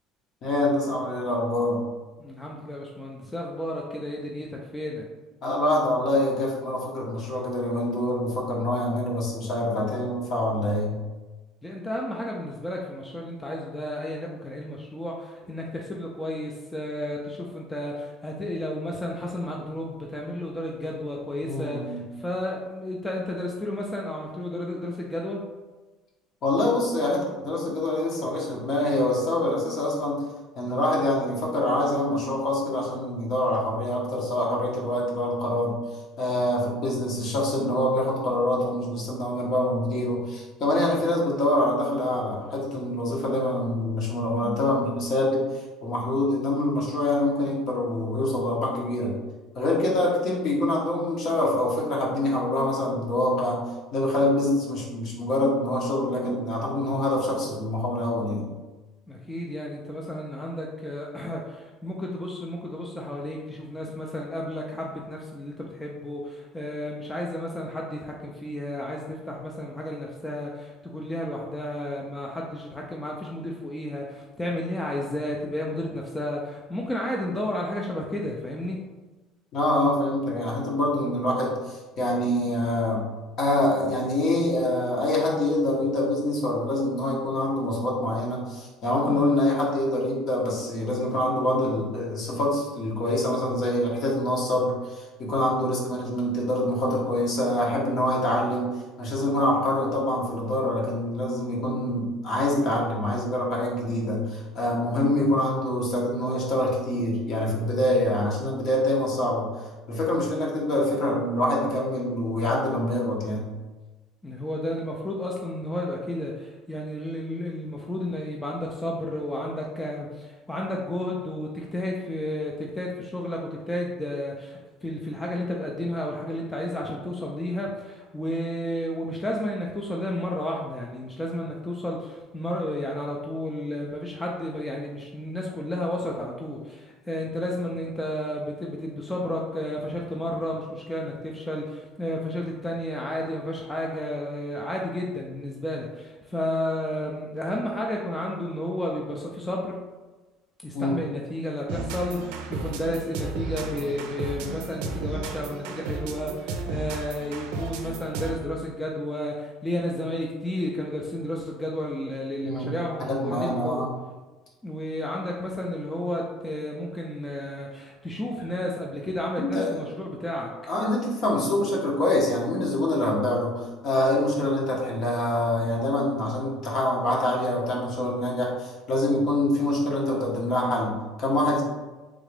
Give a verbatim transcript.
ايه يا هندسة، عامل ايه الأخبار؟ الحمد لله يا باشمهندس، إيه اخبارك كده؟ ايه دنيتك فينك؟ أنا الواحد والله جاي في دماغه فكرة مشروع كده اليومين دول، بفكر إن هو يعمله بس مش عارف هتنفع ولا ايه. ليه؟ انت اهم حاجه بالنسبه لك في المشروع اللي انت عايزه ده ايا يكن كان ايه المشروع، انك تحسب له كويس. آه، تشوف انت هت... لو مثلا حصل معاك دروب تعمل له اداره جدوى كويسه. مم. فانت انت درست له مثلا او عملت له دراسه دراسة جدوى؟ والله بص، يا حتة دراسة الجدوى دي لسه ما جاتش في دماغي. هي والسبب الأساسي أصلا إن الواحد يعني بيفكر عايز يعمل مشروع خاص كده عشان يدور على حرية أكتر، سواء حرية الوقت بقى، القرار آه في البيزنس الشخصي اللي هو بياخد قراراته ومش بيستنى أوامر بقى من مديره. كمان يعني في ناس بتدور على دخل أعلى، حتة إن الوظيفة دايما مش مر- مرتبها مش ثابت ومحدود، إنما المشروع يعني ممكن يكبر ويوصل لأرباح كبيرة. غير كده كتير بيكون عندهم شغف أو فكرة حابين يحولوها مثلا لواقع. ده بيخلي البيزنس مش مش مجرد ان هو شغل، لكن اعتقد ان هو هدف شخصي في المقام الاول يعني. اكيد. يعني انت مثلا عندك ممكن تبص ممكن تبص حواليك تشوف ناس مثلا قبلك حبت نفس اللي انت بتحبه. آه، مش عايزه مثلا حد يتحكم فيها، عايز تفتح مثلا حاجه لنفسها تكون ليها لوحدها، ما حدش يتحكم معاها، مفيش مدير فوقيها، تعمل اللي هي عايزاه، تبقى هي مديرة نفسها. ممكن عادي ندور على حاجه شبه كده، فاهمني؟ اه اه فهمتك. يعني حتى برضه ان الواحد يعني آه آه يعني ايه آه اي حد يقدر يبدا بيزنس، ولا لازم ان هو يكون عنده مواصفات معينه؟ يعني ممكن نقول ان اي حد يقدر يبدا، بس لازم يكون عنده بعض ال- الصفات الكويسه، مثلا زي حته ان هو الصبر، يكون عنده ريسك مانجمنت، اداره مخاطر كويسه، يحب ان هو يتعلم. مش لازم يكون عبقري طبعا في الاداره، لكن لازم يكون عايز يتعلم، عايز يجرب حاجات جديده. آه مهم يكون عنده استعداد ان هو يشتغل كتير يعني في البدايه، عشان البدايات دايما صعبه. الفكرة مش في انك تبدأ، الفكرة ان الواحد يكمل ويعدل لما يغلط يعني. هو ده المفروض اصلا ان هو يبقى كده. يعني ال- ال- المفروض ان يبقى عندك صبر وعندك وعندك جهد، وتجتهد في تجتهد في شغلك، وتجتهد آه، في ال- في الحاجه اللي انت بتقدمها او الحاجه اللي انت عايزها عشان توصل ليها. و- ومش لازم انك توصل ليها من مره واحده، يعني مش لازم انك توصل مر يعني على طول. مفيش حد، يعني مش الناس كلها وصلت على طول. آه، انت لازم ان انت بت- بت- بصبرك. آه، فشلت مره مش مشكله انك تفشل، آه، فشلت التانية عادي، ما فيهاش حاجة. آه، عادي جدا بالنسبة لك. فأهم حاجة يكون عنده إن هو بيبقى في صبر، يستحمل مم. النتيجة اللي هتحصل، يكون دارس النتيجة ب- ب- بمثلا نتيجة وحشة أو نتيجة حلوة. آه، يكون مثلا دارس دراسة جدوى. ليا ناس زمايلي كتير كانوا دارسين دراسة جدوى ل- مم. لمشاريعهم حاجات معينة ونجحوا. اه. وعندك مثلا اللي هو ت- ممكن آه، تشوف ناس قبل كده عملت انت نفس المشروع بتاعك. اه ان انت تفهم السوق بشكل كويس، يعني مين الزبون اللي هتبيع له، آه ايه المشكله اللي انت هتحلها. يعني دايما عشان تحقق مبيعات عاليه او تعمل شغل ناجح، لازم يكون في مشكله انت بتقدم لها حل. كم واحد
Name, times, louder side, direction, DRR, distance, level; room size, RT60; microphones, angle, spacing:
voice 1, 0.4-1.8 5.4-10.9 21.4-22.0 26.4-30.2 30.6-35.8 36.2-45.4 45.8-49.1 49.5-53.6 53.9-58.5 79.5-83.0 83.4-98.7 99.0-109.5 109.9-113.5 150.7-151.0 162.4-162.7 163.0-163.9 169.4-169.7 170.7-181.6, left 1 dB, 50° left, -2 dB, 1.0 m, -25 dB
voice 2, 2.2-5.0 11.6-25.4 59.1-78.8 114.2-149.8 150.6-163.8 164.6-170.5, left 1 dB, 10° left, -1 dB, 0.4 m, -32 dB
sound 1, 151.7-158.5, right 3 dB, 90° right, 0.4 m, -33 dB
3.6 x 2.4 x 3.3 m, 1.2 s
cardioid pair, 115°, 0 cm